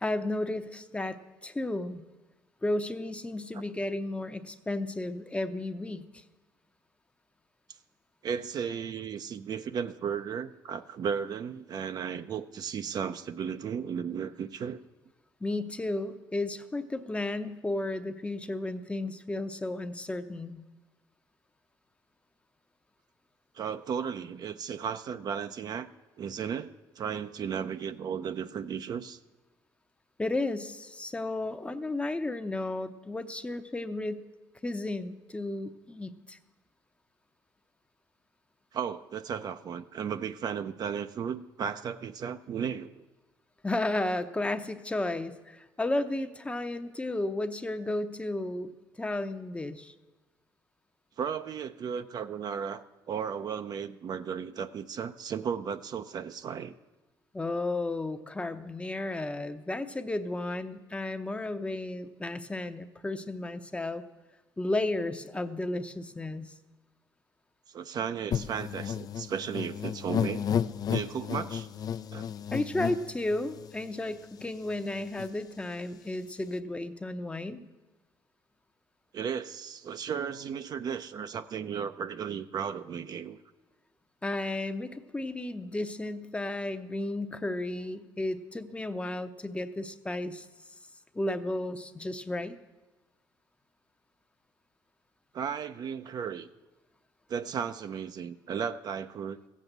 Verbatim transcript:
I've noticed that too. Grocery seems to be getting more expensive every week. It's a significant burden, uh, burden, and I hope to see some stability in the near future. Me too. It's hard to plan for the future when things feel so uncertain. Uh, totally, it's a constant balancing act, isn't it? Trying to navigate all the different issues. It is. So, on a lighter note, what's your favorite cuisine to eat? Oh, that's a tough one. I'm a big fan of Italian food, pasta, pizza, you name it. Classic choice. I love the Italian too. What's your go to Italian dish? Probably a good carbonara or a well-made margherita pizza. Simple but so satisfying. Oh, carbonara. That's a good one. I'm more of a lasagna person myself. Layers of deliciousness. Lasagna is fantastic, especially if it's homemade. Do you cook much? I try to. I enjoy cooking when I have the time. It's a good way to unwind. It is. What's your signature dish or something you're particularly proud of making? I make a pretty decent Thai green curry. It took me a while to get the spice levels just right. Thai green curry. That sounds amazing. I love Thai food.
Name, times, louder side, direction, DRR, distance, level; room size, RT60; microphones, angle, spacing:
voice 1, 0.0-2.0 2.6-6.2 15.4-20.6 30.2-34.3 34.6-36.4 43.6-49.9 57.3-64.0 64.6-66.5 72.5-77.6 84.2-90.5 91.1-92.6, left 2 dB, 15° left, 9 dB, 0.7 m, -33 dB
voice 2, 8.2-14.8 23.5-25.9 26.2-29.2 38.7-43.0 51.2-56.7 67.7-70.4 70.9-71.7 72.1-72.3 79.1-83.4 95.3-96.5 97.3-99.4, right 7 dB, 50° right, 10 dB, 0.6 m, -35 dB
sound 1, 68.3-73.9 74.4-74.5 74.7-75.3, left 8 dB, 45° left, 0.5 m, -33 dB
15.5 x 7.4 x 8.0 m, 1.1 s
cardioid pair, 100°, 9 cm